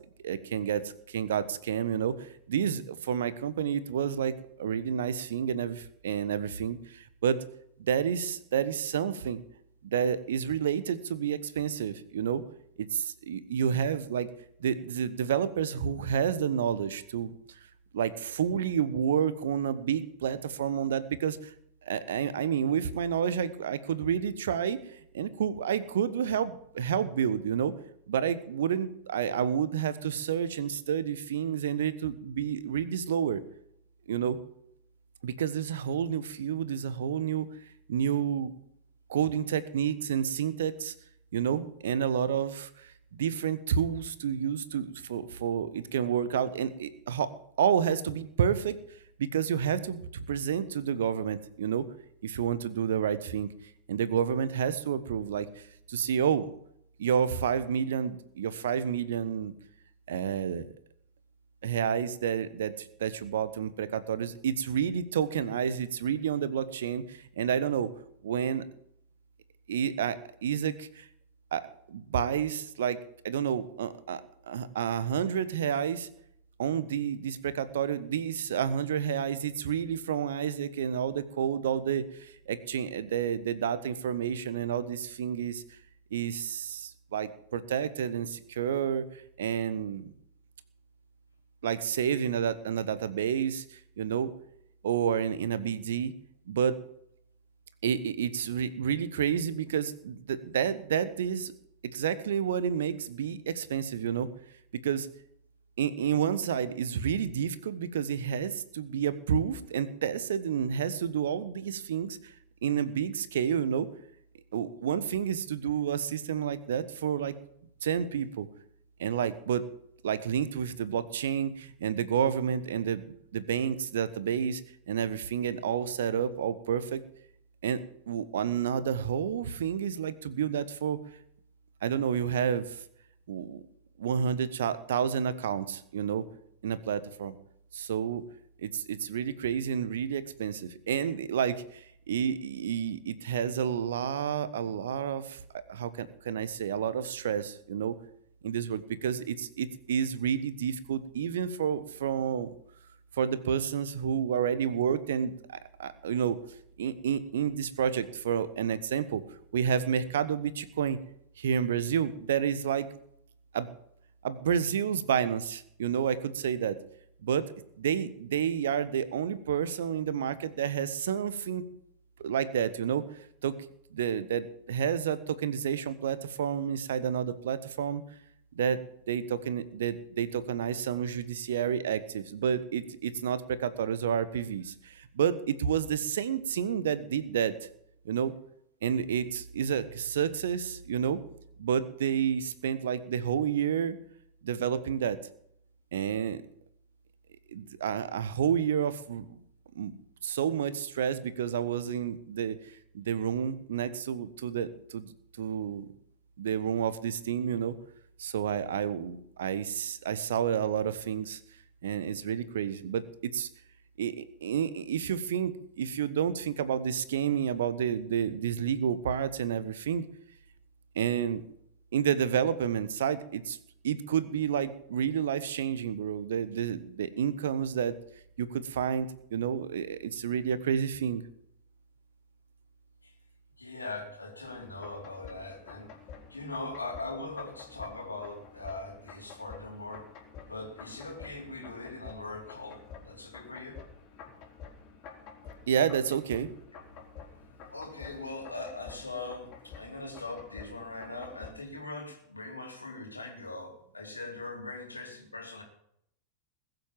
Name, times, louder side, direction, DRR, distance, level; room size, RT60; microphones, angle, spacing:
voice 1, 0.2-7.4 7.8-9.4 9.8-12.4 12.8-14.3 14.6-17.4 17.9-21.5 21.8-24.8 25.1-27.7 28.1-33.4 34.1-34.4 35.2-37.5 37.9-38.5 39.1-40.9 41.3-47.3 47.6-48.8 49.2-51.9 52.2-53.5 53.9-55.6 55.9-56.5 57.0-59.5 60.1-60.7 61.6-67.9 68.2-68.6 69.7-71.1 71.5-73.0 73.2-76.1 76.6-85.6 86.1-90.1 91.6-94.3 94.8-96.1 96.5-96.8 97.8-101.5 101.8-104.3 104.8-105.1 105.8-112.3 112.6-113.9 114.5-117.3 117.8-118.5 119.0-119.7 120.0-123.0 123.3-124.6 124.9-127.0 127.6-131.0 131.8-132.8 133.3-133.6 134.0-136.2 136.6-137.4 137.7-138.2 138.6-145.4 145.7-148.0 148.4-152.5 153.2-156.4 156.8-159.2 159.5-161.0 161.4-162.9 163.5-163.7 164.2-166.8 167.2-167.4 167.8-171.6 172.2-173.0 173.4-173.5 173.9-178.0 178.5-178.8 179.1-187.5 188.0-188.3 188.8-191.2 191.6-194.0 194.4-195.2 195.9-196.4 197.5-199.4 199.7-199.9 200.2-202.6 202.9-205.9 206.4-207.7 208.2-211.4 211.8-213.5 214.0-220.0 220.9-221.4 221.9-223.6 223.8-227.9 228.4-231.3 245.7-246.5, right 8 dB, 60° right, 15 dB, 1.1 m, -30 dB
voice 2, 233.6-235.9 236.3-240.1 240.5-243.8 247.7-255.6, left 2 dB, 80° left, 1 dB, 3.8 m, -40 dB
sound 1, 234.4-251.5, left 6 dB, 40° left, 4.4 m, -50 dB
20.5 x 8.0 x 7.3 m, 0.72 s
figure-of-eight pair, 90°, 0 cm